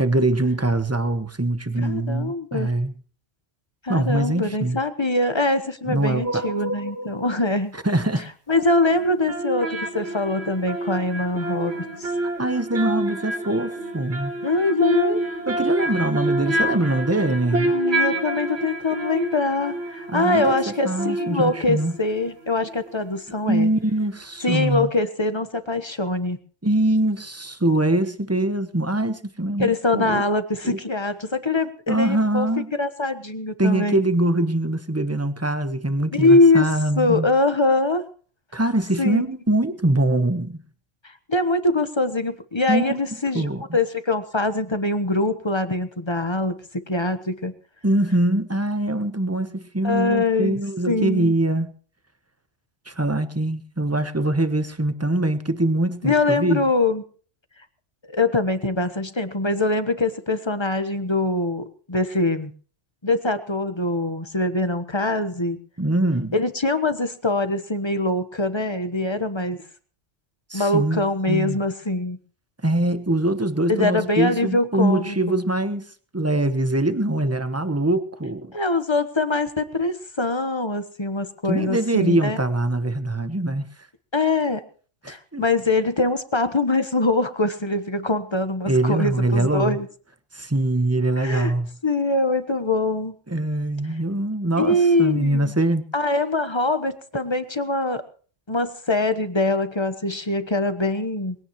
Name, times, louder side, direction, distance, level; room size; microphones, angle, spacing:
voice 1, 0.0-2.9 3.9-4.8 5.9-6.4 7.8-8.3 12.4-14.3 15.5-17.7 20.1-20.6 20.8-22.0 23.5-24.9 26.6-30.2 30.6-30.8 31.9-32.7 33.6-37.3 38.5-40.6 42.7-43.0 43.3-43.6 47.8-51.7 52.9-56.6 65.8-66.3 70.5-71.6 72.6-75.9 76.1-78.5 81.5-83.6 85.0-85.4 88.6-89.8 90.3-91.7 93.3-95.8, right 1 dB, 15° right, 1.1 m, -23 dB
voice 2, 1.8-2.7 3.8-7.8 8.5-11.7 12.0-12.1 14.4-15.2 17.6-23.7 24.4-26.4 29.6-32.5 32.8-34.0 36.1-36.7 37.0-38.0 39.0-39.2 41.3-46.6 46.9-47.5 49.8-50.6 50.9-51.3 56.0-57.0 58.1-62.5 63.0-65.6 66.3-69.6 70.5-72.2 73.7-75.1 78.5-82.4 84.1-84.6 85.1-89.9 91.2-91.5 91.8-93.2 94.6-95.5 95.9-98.0 98.5-101.4, left 2 dB, 25° left, 1.2 m, -23 dB
waking up, 6.2-7.4 8.6-23.1 23.3-23.4, right 1 dB, 55° right, 3.6 m, -28 dB
21.5 x 17.0 x 3.1 m
omnidirectional pair, 1.2 m